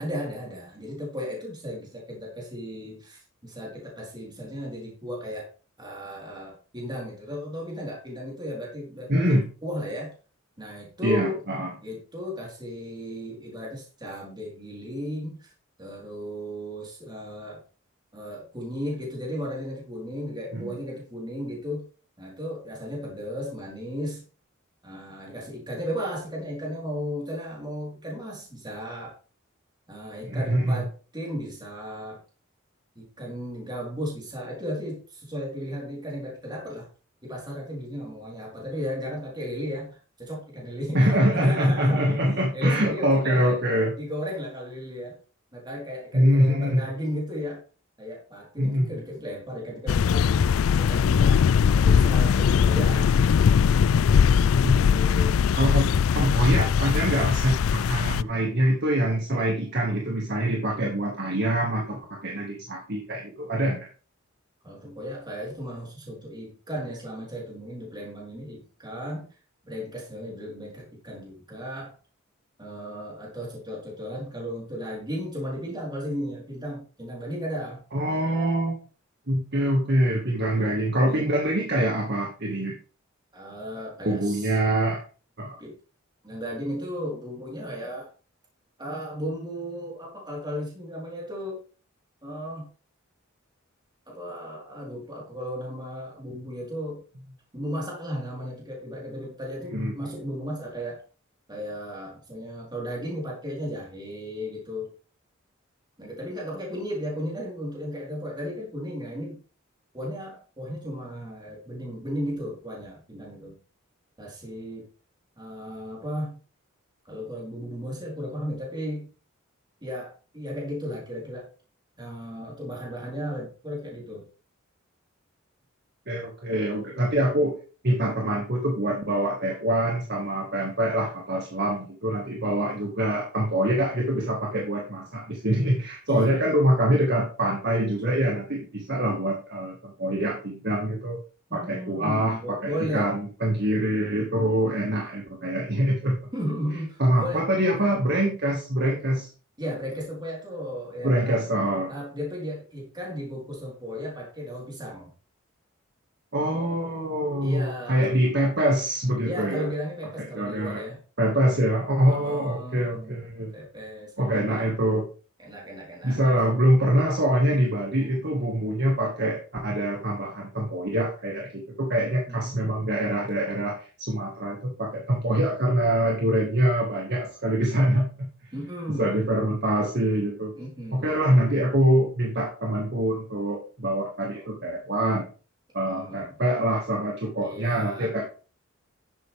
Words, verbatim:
Ada ada ada. Jadi tempoyak itu bisa bisa kita kasih, bisa kita kasih misalnya jadi kuah kayak, eee, pindang gitu. Tahu tahu pindang nggak? Pindang itu ya berarti berarti Mhm. kuah lah ya. Nah itu Iya, heeh. itu kasih ibaratnya cabe giling, terus, eee eee, kunyit gitu, jadi warnanya nanti kuning, kayak Mhm. kuahnya nanti kuning gitu. Nah itu rasanya pedes, manis, eee, dikasih ikannya bebas, ikannya ikannya mau misalnya mau ikan mas bisa, eee, ikan Mhm. patin bisa, ikan gabus bisa, itu nanti sesuai pilihan ikan yang kita dapat lah. Di pasar nanti belinya maunya apa, tapi ya jangan pakai lele ya, cocok ikan lele. Lele sendiri untuk Oke kayak oke. digoreng lah kalau lele ya. Nah kayak kayak ikan-ikan yang Mhm. berdaging gitu ya, kayak patin dikit Mhm. dikit lempar ikan-ikan gitu, ikan ikan besar seperti tempoyak gitu. Kalau tempoyak ada nggak resep makanan lainnya itu yang selain ikan gitu, misalnya dipakai buat ayam atau pakai daging sapi kayak gitu, ada nggak? Kalau tempoyak kayaknya cuma khusus untuk ikan ya, selama saya temuin di Palembang ini ikan, brengsek sebenarnya brengsek ikan juga, eee, atau cocol-cocolan. Kalau untuk daging cuma di Pintang kalau sini ya, Pintang Pintang daging ada. Oh, oke oke, pinggang daging. Kalau Pi pinggang daging kayak apa ininya? eee, kayak s Bumbunya, eh, pindang daging itu bumbunya ya, eee, bumbu apa, kalau kalau di sini namanya itu, eee, apa, ah, lupa aku kalau nama bumbunya itu, bumbu masak lah namanya tuh, kayak ibarat kata kita jadi masuk hmm, bumbu masak kayak kayak misalnya kalau daging pakainya jahe gitu. Nah, tapi nggak nggak pakai kunyit ya, kunyit kan untuk yang kayak tempoyak tadi kan kuning. Nah, ini kuahnya kuahnya cuma bening bening gitu kuahnya, pindang itu. Kasih, eee, apa, kalau kurang bumbu-bumbu saya kurang paham ya, tapi ya ya kayak gitulah kira-kira, eee, untuk bahan-bahannya kurang kayak gitu. oke oke oke. Nanti aku minta temanku tuh buat bawa tekwan sama pempek lah kapal selam gitu. Nanti bawa juga tempoyak gitu bisa pakai buat masak di sini. Soalnya kan rumah kami dekat pantai juga ya. Nanti bisa lah buat eh, tempoyak pindang gitu. Pakai kuah, Mmm, bo pakai boleh. ikan tenggiri itu enak itu kayaknya itu. Sama apa Boleh. tadi apa? Brengkes, brengkes, Iya, brengsek tempoyak tuh ya, brengkes. eh, tahap dia tuh dia ikan dibungkus tempoyak pakai daun pisang. Iya, Oh, kayak di pepes iya begitu ya, kalau bilangnya pepes pakai kalau di luar daun ya. pepes ya. Oh, oke oke. Heeh, pepes, Oh, pepes enak itu. enak enak enak. Bisa Nah lah, itu belum pernah soalnya di Bali itu bumbunya pakai ada tambahan tempoyak kayak gitu. Tuh kayaknya khas memang mhm. daerah-daerah Sumatera itu pakai tempoyak karena duriannya banyak sekali di sana. Bisa Mhm, difermentasi gitu. Oke mhm, lah, nanti aku minta temanku untuk bawa tadi itu tekwan, eh, mhm. pempek lah sama cukoknya. Nanti Iya,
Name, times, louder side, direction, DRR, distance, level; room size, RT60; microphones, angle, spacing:
voice 1, 0.0-5.5 5.8-10.1 10.6-11.4 11.8-15.5 15.8-17.6 18.1-21.8 22.2-24.2 24.8-29.2 29.9-32.2 33.0-36.9 37.2-41.0 41.3-43.6 44.0-45.2 45.5-47.6 48.0-50.4 50.7-51.4 51.7-53.1 54.7-55.4 64.6-69.4 69.6-71.9 72.6-77.8 80.6-80.7 81.1-81.3 83.3-84.6 85.6-85.7 86.2-88.1 88.8-91.6 92.2-92.7 94.1-97.0 97.5-101.0 101.5-104.9 106.0-109.4 109.9-113.6 114.2-114.9 115.4-116.4 117.0-119.1 119.8-121.5 122.0-124.2 136.1-136.4 141.5-143.1 146.3-147.4 149.6-151.4 151.9-155.1 157.4-158.2 159.3-161.0 162.0-164.7 165.4-166.4 172.0-172.6 178.5-179.4 180.5-181.3 184.3-184.4 185.8-186.4 187.4-188.2, equal, 20° right, -3 dB, 4.2 m, -35 dB
voice 2, 9.1-9.4 11.0-11.7 20.5-20.8 30.3-30.8 40.9-43.9 46.1-46.9 48.6-48.9 54.6-55.0 55.5-55.9 56.1-63.9 77.9-78.8 79.3-82.8 84.1-85.0 85.4-85.6 99.7-99.9 126.1-127.6 127.8-141.2 141.5-146.2 147.0-149.3 151.0-151.9 156.3-159.7 160.2-160.8 161.2-163.5 164.2-165.0 166.0-178.3 178.9-180.5 180.9-185.3 185.7-188.2, right 1 dB, 55° right, 0 dB, 2.0 m, -24 dB
sound 1, 49.9-58.2, left 7 dB, 85° left, 0.4 m, -20 dB
12.0 x 8.2 x 3.6 m, 0.36 s
head